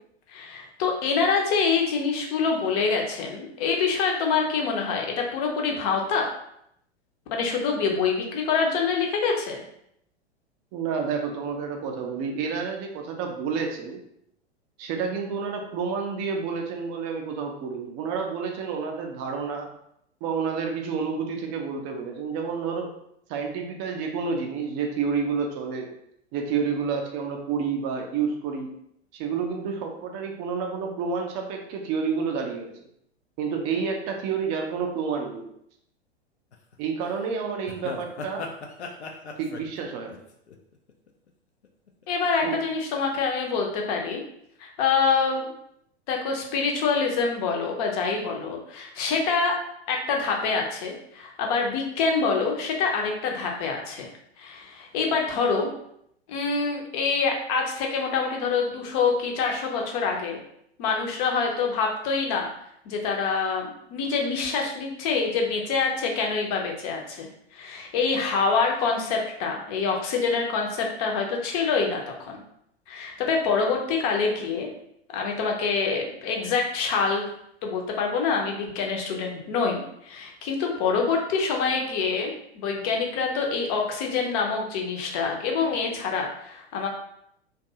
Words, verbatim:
তো এনারা যে এই জিনিসগুলো বলে গেছেন, এই বিষয়ে তোমার কি মনে হয়? এটা পুরোপুরি ভাওতা, মানে শুধু বই বই বিক্রি করার জন্য লিখে গেছে? না দেখো, তোমাকে একটা কথা বলি, এনারা যে কথাটা বলেছেন সেটা কিন্তু ওনারা প্রমাণ দিয়ে বলেছেন বলে আমি কোথাও পড়িনি। ওনারা বলেছেন ওনাদের ধারণা বা ওনাদের কিছু অনুভূতি থেকে বলতে বলেছেন। যেমন ধরো, সাইন্টিফিক্যাল যে কোনো জিনিস, যে থিওরি গুলো চলে, যে থিওরি গুলো আজকে আমরা পড়ি বা ইউজ করি, সেগুলো কিন্তু সবকটারই কোনো না কোনো প্রমাণ সাপেক্ষে থিওরি গুলো দাঁড়িয়েছে। কিন্তু এই একটা থিওরি যার কোনো প্রমাণ নেই, এই কারণেই আমার এই ব্যাপারটা ঠিক বিশ্বাস হয় না। এবার একটা জিনিস তোমাকে আমি বলতে পারি, আহ, দেখো স্পিরিচুয়ালিজম বলো বা যাই বলো, সেটা একটা ধাপে আছে, আবার বিজ্ঞান বলো সেটা আরেকটা ধাপে আছে। এইবার ধরো, উম, এই আজ থেকে মোটামুটি ধরো দুশো কি চারশো বছর আগে মানুষরা হয়তো ভাবতোই না যে তারা নিজের নিঃশ্বাস নিচ্ছে, এই যে বেঁচে আছে, কেনই বা বেঁচে আছে। এই হাওয়ার কনসেপ্টটা, এই অক্সিজেনের কনসেপ্টটা হয়তো ছিলই না তখন। তবে পরবর্তীকালে গিয়ে, আমি তোমাকে এক্সাক্ট সাল তো বলতে পারবো না, আমি বিজ্ঞানের স্টুডেন্ট নই, কিন্তু পরবর্তী সময়ে গিয়ে বৈজ্ঞানিকরা তো এই অক্সিজেন নামক জিনিসটা এবং এছাড়া আমার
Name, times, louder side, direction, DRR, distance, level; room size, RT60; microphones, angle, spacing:
voice 1, 0.3-6.3 7.3-9.6 42.1-44.2 44.6-45.5 46.1-49.6 49.9-54.1 54.4-55.7 56.3-60.4 60.8-62.5 62.9-67.3 67.5-72.4 72.9-74.7 75.1-77.3 77.6-86.9, left 5 dB, 35° left, 1 dB, 0.6 m, -26 dB
voice 2, 10.7-14.0 14.8-19.7 20.2-22.9 23.3-25.9 26.3-28.7 29.1-32.7 33.4-35.5 36.8-38.5 39.4-40.2 42.4-42.6, right 5 dB, 30° right, 3 dB, 0.4 m, -29 dB
sound 1, 36.5-36.8 37.0-37.2 37.7-41.3 41.6-42.0 42.7-43.2 43.5-43.6, left 4 dB, 80° left, 0.5 m, -39 dB
2.6 x 2.3 x 2.7 m, 0.74 s
figure-of-eight pair, 100°, 33 cm